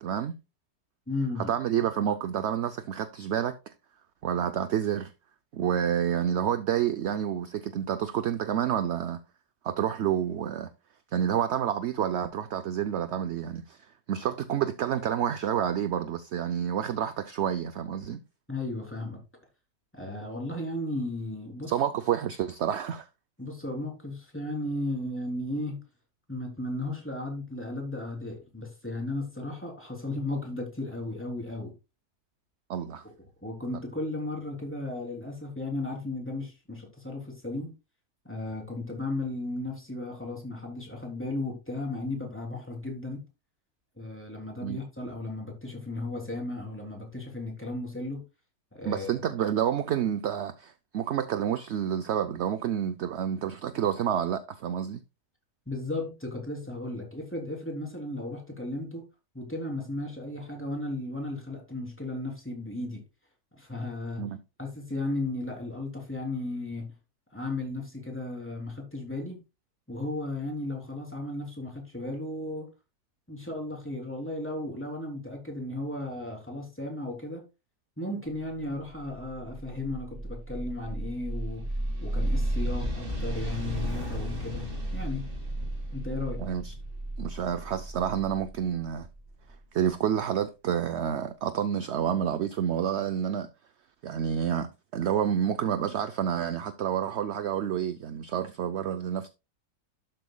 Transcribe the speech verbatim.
تمام. امم هتعمل ايه بقى في الموقف ده؟ هتعمل نفسك مخدتش بالك ولا هتعتذر؟ ويعني لو هو اتضايق يعني وسكت، انت هتسكت انت كمان ولا هتروح له؟ آه، يعني لو هو هتعمل عبيط ولا هتروح تعتذر له ولا هتعمل ايه يعني؟ مش شرط تكون بتتكلم كلام وحش قوي عليه برضو، بس يعني واخد راحتك شوية، فاهم قصدي؟ ايوه فاهمك. آه والله يعني بس هو بص. موقف وحش الصراحة. بص هو موقف يعني يعني ايه، ما اتمنهوش لأعد لألد أعدائي، بس يعني أنا الصراحة حصل لي الموقف ده كتير أوي أوي أوي. الله. وكنت كل مرة كده للأسف، يعني أنا عارف إن ده مش مش التصرف السليم. آه كنت بعمل نفسي بقى خلاص ما حدش أخد باله وبتاع، مع إني ببقى محرج جدا. آه لما ده مم. بيحصل، أو لما بكتشف إن هو سامع، أو لما بكتشف إن الكلام مسله. بس آه انت ب... لو ممكن انت ممكن ما تكلموش لسبب، لو ممكن تبقى انت مش متأكد هو سمع ولا لا، فاهم قصدي؟ بالظبط، كنت لسه هقول لك افرض افرض مثلا لو رحت كلمته وطلع ما سمعش اي حاجه، وانا اللي وانا اللي خلقت المشكله لنفسي بايدي. مم. فحاسس يعني اني لا، الالطف يعني اعمل نفسي كده ما خدتش بالي. وهو يعني لو خلاص عمل نفسه ما خدش باله، ان شاء الله خير. والله لو لو انا متاكد ان هو خلاص سامع وكده، ممكن يعني اروح أ- أ- افهمه انا كنت بتكلم عن ايه، و... وكان ايه السياق اكتر، يعني من إيه اقول كده يعني. انت ايه رايك؟ يعني مش مش عارف، حاسس الصراحة ان انا ممكن آه، يعني في كل حالات آه، اطنش او اعمل عبيط في الموضوع ده، لان انا يعني اللي هو ممكن ما ابقاش عارف انا، يعني حتى لو اروح اقول له حاجة اقول له ايه، يعني مش عارف ابرر لنفسي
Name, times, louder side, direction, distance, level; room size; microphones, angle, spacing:
voice 1, 0.0-0.3 1.5-3.6 4.2-5.1 5.5-9.2 9.6-10.7 11.1-13.8 14.1-18.2 21.7-23.1 32.7-33.0 44.6-44.8 48.9-55.0 64.2-64.4 86.4-86.7 87.2-89.1 89.7-93.5 94.0-99.3, right 9 dB, 60° right, 0.7 m, -29 dB
voice 2, 1.1-1.5 18.5-19.2 19.9-21.7 23.4-25.8 26.3-31.7 33.0-33.1 33.4-37.7 38.3-43.2 44.0-48.2 48.7-49.2 55.7-59.1 59.3-63.0 63.6-64.3 64.6-66.9 67.3-69.4 69.9-72.7 73.3-77.4 78.0-81.6 82.0-85.3 85.9-86.4, left 2 dB, 5° left, 3.4 m, -35 dB
sound 1, 79.0-89.8, right 1 dB, 35° right, 2.8 m, -33 dB
12.0 x 7.7 x 2.2 m
omnidirectional pair, 1.7 m